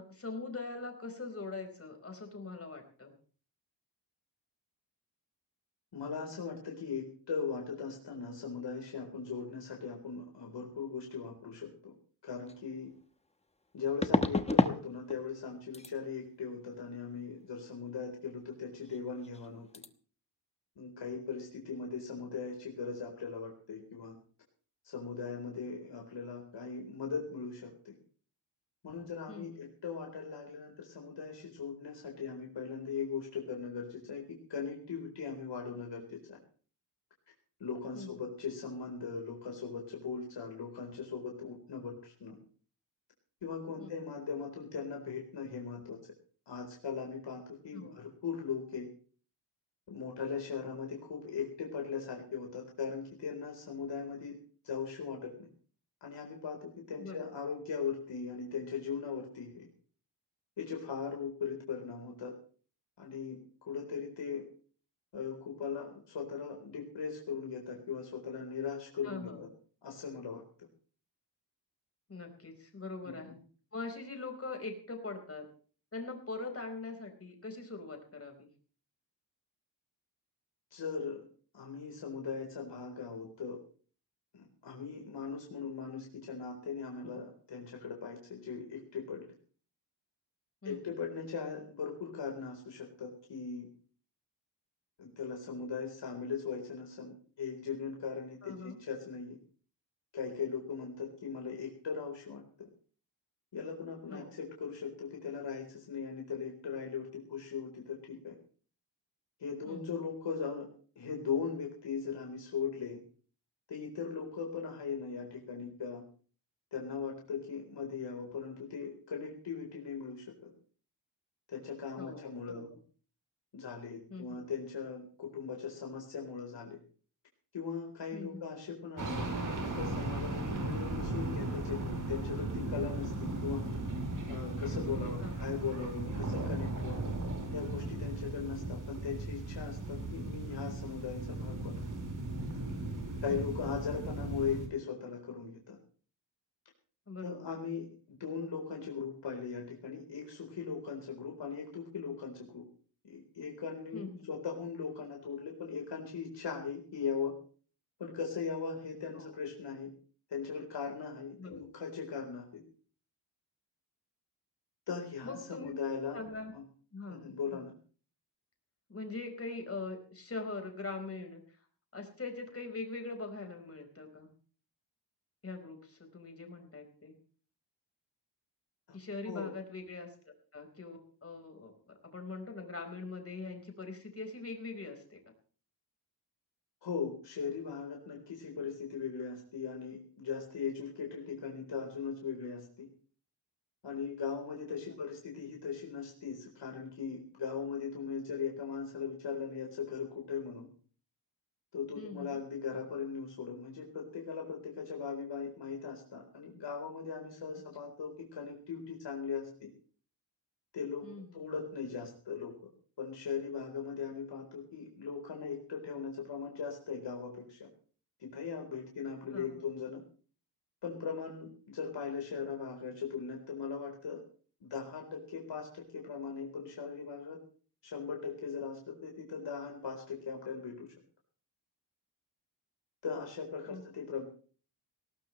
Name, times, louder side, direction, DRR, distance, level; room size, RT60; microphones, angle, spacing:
voice 1, 0.0-3.1 29.3-29.6 37.9-38.2 43.8-43.9 47.7-48.0 57.0-57.3 69.0-69.5 72.1-73.4 73.7-75.5 75.9-78.5 90.6-90.9 98.4-98.8 104.1-104.3 109.6-110.0 122.0-122.6 124.1-124.5 128.1-128.5 135.2-135.5 143.2-143.4 147.1-147.5 153.9-154.3 159.1-159.3 161.4-161.6 165.2-165.7 166.1-166.5 166.9-167.3 167.5-167.7 168.9-171.4 171.9-174.3 175.4-177.2 178.9-181.7 182.1-185.2 201.9-202.4 211.0-211.4 219.3-219.7 233.7-233.8, left 3 dB, 30° left, 4 dB, 4.8 m, -42 dB
voice 2, 5.9-11.9 12.2-12.9 13.7-19.7 20.8-24.1 24.8-27.9 28.8-36.4 37.6-42.4 43.4-46.0 46.5-48.9 49.9-54.4 54.6-55.5 56.0-59.7 60.6-62.3 63.0-63.4 63.6-64.5 65.1-69.5 69.8-70.4 73.0-73.1 80.7-81.2 81.5-83.6 84.3-89.3 90.6-93.7 95.0-99.4 100.1-102.7 103.5-108.3 109.4-110.7 111.0-113.0 113.7-116.0 116.7-120.5 121.5-122.7 123.5-126.8 127.5-133.6 134.3-137.1 137.5-141.8 143.2-145.8 147.2-152.6 153.0-157.4 158.0-159.9 160.3-162.6 164.9-166.2 166.5-166.6 167.1-167.7 179.3-179.5 186.8-192.9 193.8-200.7 201.7-209.7 210.7-211.1 211.3-212.5 213.0-217.6 218.2-220.0 220.8-224.2 224.6-227.4 227.8-230.9 233.0-234.2, left 6 dB, 70° left, 0 dB, 4.2 m, -39 dB
sound 1, 12.5-12.6 14.0-14.8 15.1-15.5 15.7-15.9 18.9-19.0 19.2-19.5 19.7-19.9, left 2 dB, 15° left, 1.1 m, -29 dB
sound 2, 129.0-144.7, right 2 dB, 45° right, 4.9 m, -37 dB
19.5 x 18.5 x 3.2 m, 0.41 s
wide cardioid pair, 150°, 43 cm